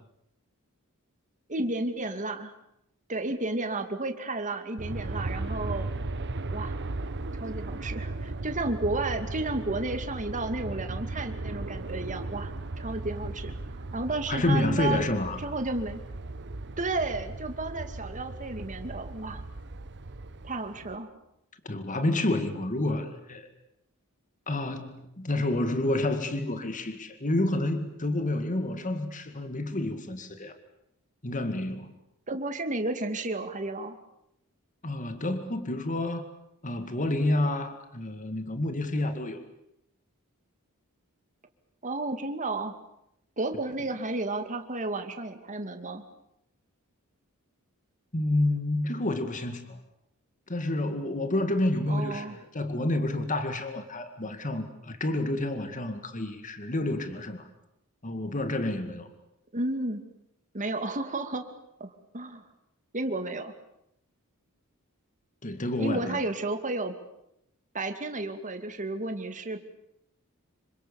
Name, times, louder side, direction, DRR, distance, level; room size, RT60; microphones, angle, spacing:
voice 1, 1.5-2.5 3.1-5.9 6.5-6.8 7.3-13.5 13.9-15.0 15.4-16.0 16.8-19.4 20.4-21.1 32.3-34.0 41.8-42.8 43.4-46.0 51.9-52.4 59.5-60.0 60.5-61.5 61.8-62.4 62.9-63.5 65.8-66.9 67.7-69.6, right 2 dB, 35° right, 6 dB, 2.4 m, -32 dB
Aircraft, 4.8-21.0, right 2 dB, 55° right, 1.2 m, -36 dB
voice 2, 14.3-15.4 21.6-23.5 24.5-30.5 31.2-31.9 34.8-36.3 36.6-39.4 48.1-49.8 50.5-57.4 58.0-59.1 65.4-66.2, left 1 dB, 35° left, 8 dB, 2.1 m, -29 dB
27.0 x 25.0 x 7.2 m, 0.80 s
head